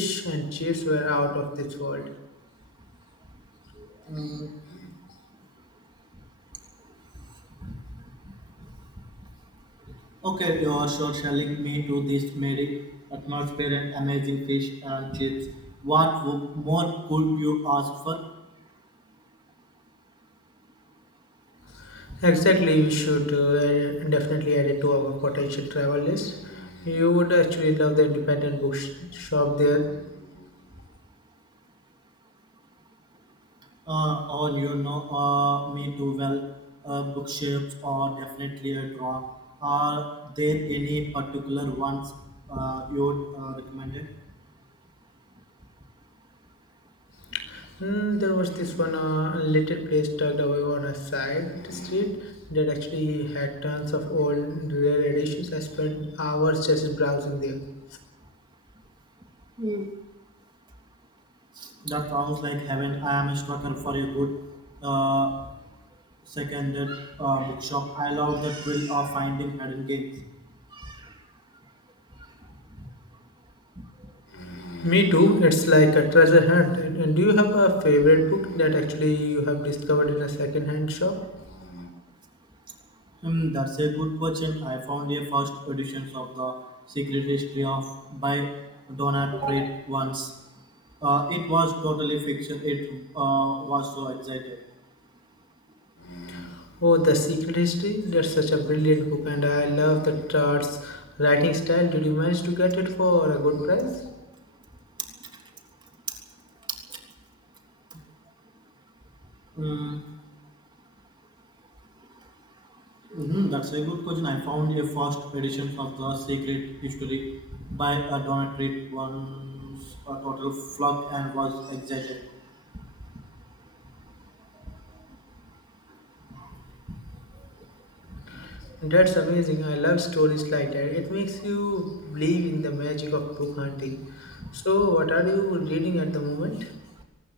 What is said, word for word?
And chips were out of this world. Mm, Okay, you are socializing me to this merry atmosphere and amazing fish and chips. What wo- more could you ask for? Exactly, we should uh, definitely add it to our potential travel list. You would actually love the independent bookshop there. Uh, or you know uh, me too well. Uh, bookshelves are definitely a draw. Are there any particular ones uh, you would uh, recommend? Hmm, there was this one uh, little place tucked away on a side street that actually had tons of old rare editions. I spent hours just browsing there. That sounds like heaven. I am a sucker for a good uh, seconded uh, bookshop. I love the thrill of finding hidden games. Me too. It's like a treasure hunt. And do you have a favorite book that actually you have discovered in a second-hand shop? Hmm, that's a good question. I found a first edition of the Secret History of by Donald Pratt once. Uh, it was totally fiction. It uh, was so excited. Oh, The Secret History. That's such a brilliant book, and I love the charts writing style. Did you manage to get it for a good price? Mm, mhm, that's a good question. I found a first edition of the Secret History by uh, Donald Pratt once a total flop and was excited. That's amazing. I love stories like that. It makes you believe in the magic of book hunting. So, what are you reading at the moment?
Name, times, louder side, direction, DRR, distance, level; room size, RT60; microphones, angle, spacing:
voice 1, 0.0-2.0 4.1-4.2 4.7-4.9 21.7-30.5 47.3-57.6 74.3-81.9 96.0-104.0 128.3-128.5 128.8-136.7, left 1 dB, 60° left, 8 dB, 5.1 m, -23 dB
voice 2, 3.8-4.5 7.6-7.7 10.2-12.7 13.1-15.4 15.8-18.2 33.9-36.5 36.8-39.2 39.6-42.0 42.5-44.1 59.6-59.9 61.6-64.3 64.8-65.3 66.4-70.1 70.7-71.0 83.2-86.6 86.9-88.5 88.9-90.3 91.0-94.6 109.6-110.0 113.1-117.3 117.6-119.8 120.1-122.2 126.4-126.5 126.9-127.0 127.4-127.5 128.1-128.4 134.4-134.5, right 1 dB, 20° right, 2 dB, 3.2 m, -28 dB
23.5 x 20.5 x 6.7 m, 1.0 s
head